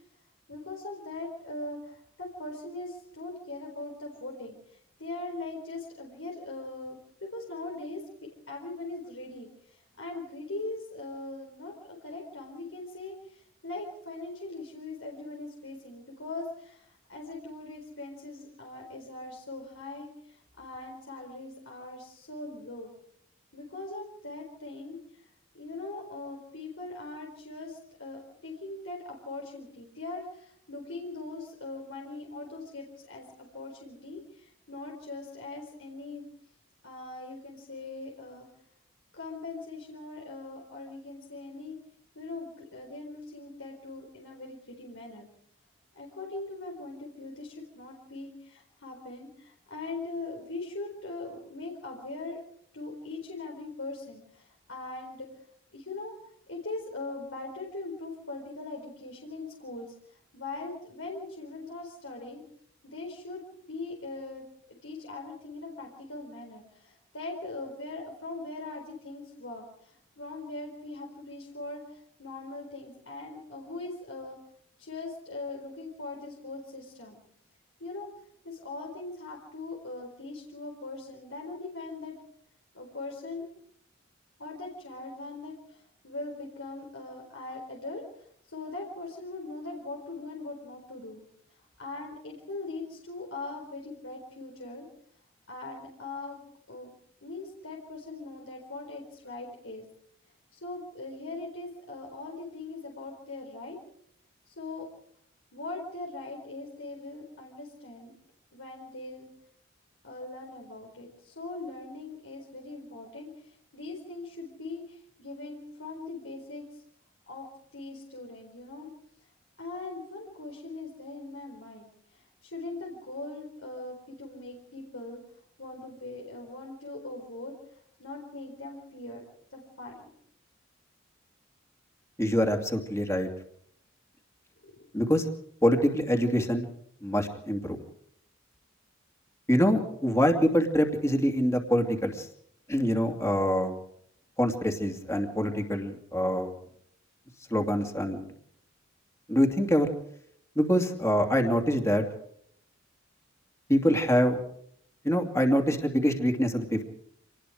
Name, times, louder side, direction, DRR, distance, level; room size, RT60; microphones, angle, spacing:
voice 1, 0.5-8.0 8.5-22.9 23.5-25.3 25.5-36.3 36.8-38.5 39.1-41.8 42.1-45.3 45.9-52.4 52.7-55.4 55.7-56.2 56.5-62.4 62.8-63.4 63.7-74.4 74.8-77.2 77.8-78.1 78.4-82.1 82.7-83.5 84.4-91.2 91.5-94.9 95.5-96.4 96.7-96.9 97.2-99.9 100.5-103.8 104.5-104.9 105.5-108.1 108.5-109.3 110.0-116.8 117.3-117.5 117.7-118.9 119.2-119.3 119.6-125.2 125.6-129.2 129.5-130.1 134.6-134.9, left 2 dB, 85° left, 0 dB, 4.5 m, -41 dB
voice 2, 132.2-133.3 134.9-135.3 135.6-136.7 137.0-137.8 139.5-142.3 142.7-143.7 144.4-146.5 147.5-148.3 149.3-149.9 150.6-152.0 153.7-154.4 155.0-156.8, equal, 15° left, 4 dB, 2.6 m, -25 dB
26.5 x 20.0 x 5.0 m, 0.68 s
head